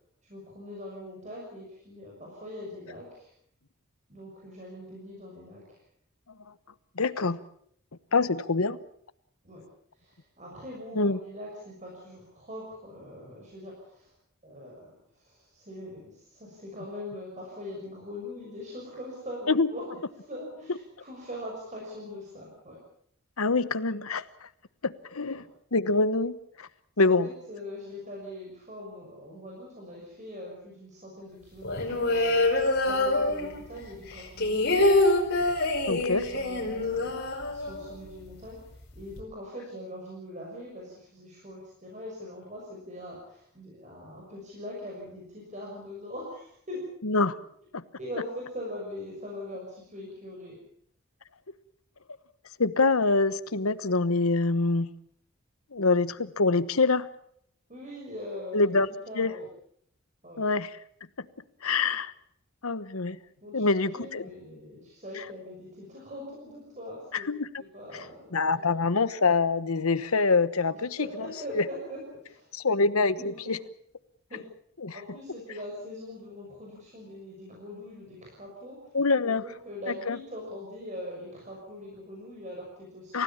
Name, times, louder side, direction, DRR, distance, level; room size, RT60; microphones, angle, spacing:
voice 1, 0.3-3.3 4.1-5.8 8.1-8.2 9.4-9.6 9.9-14.1 14.4-19.9 20.2-22.8 25.3-25.4 27.0-32.3 32.8-35.0 35.9-46.9 48.0-50.6 57.7-58.6 58.9-59.5 60.2-60.5 63.4-67.3 67.6-68.4 70.7-72.5 73.2-73.6 74.3-74.5 74.9-78.8 79.4-83.2, left 1 dB, 35° right, -2 dB, 6.4 m, -42 dB
voice 2, 7.0-7.4 8.1-8.8 10.9-11.2 19.5-19.7 23.4-24.5 24.8-25.4 25.7-26.7 27.0-27.3 35.9-36.2 47.0-47.4 47.7-47.8 52.6-54.9 55.7-57.1 58.5-58.9 59.1-59.3 60.4-60.8 61.2-61.3 61.6-62.1 62.6-63.2 63.5-64.3 65.2-65.3 67.1-67.5 67.9-68.0 68.3-71.3 71.5-71.6 72.5-73.6 74.8-75.0 78.9-79.4 79.9-80.2 83.1-83.2, left 3 dB, 85° left, 14 dB, 1.2 m, -25 dB
sound 1, 31.6-33.8 34.1-38.0 38.3-38.4 38.7-39.2, left 2 dB, 50° left, 5.4 m, -25 dB
29.0 x 16.0 x 7.3 m, 0.66 s
head